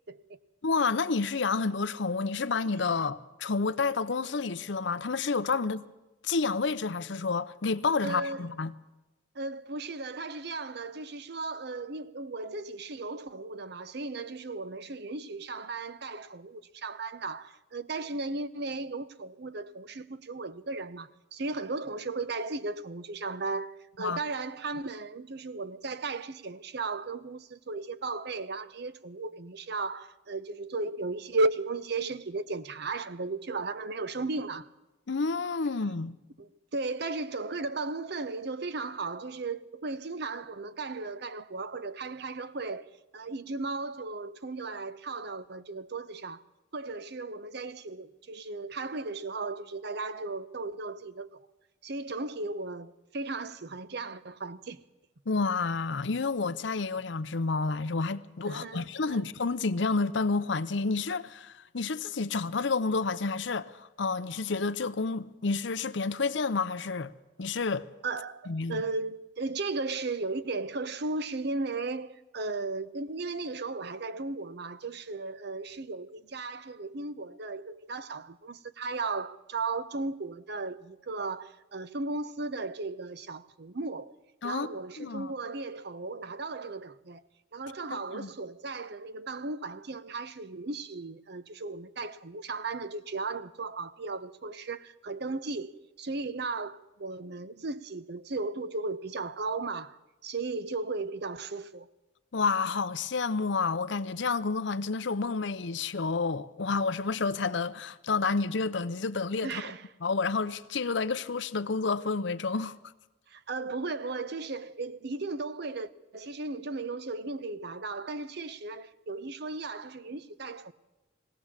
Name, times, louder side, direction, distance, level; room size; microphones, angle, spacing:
voice 1, 0.1-0.4 8.0-8.5 9.3-34.7 36.4-42.9 43.1-46.4 46.7-51.4 51.8-54.8 58.4-59.3 68.0-84.1 84.4-87.2 87.5-101.9 109.4-109.8 113.3-120.7, right 3 dB, 55° right, 0.8 m, -36 dB
voice 2, 0.6-5.9 6.2-8.7 24.0-24.2 35.1-36.2 55.3-67.1 67.4-67.9 68.5-68.8 84.4-84.7 85.0-85.3 87.9-88.3 102.3-109.6 110.0-112.8, left 4 dB, 65° left, 0.7 m, -30 dB
20.5 x 17.0 x 7.3 m
head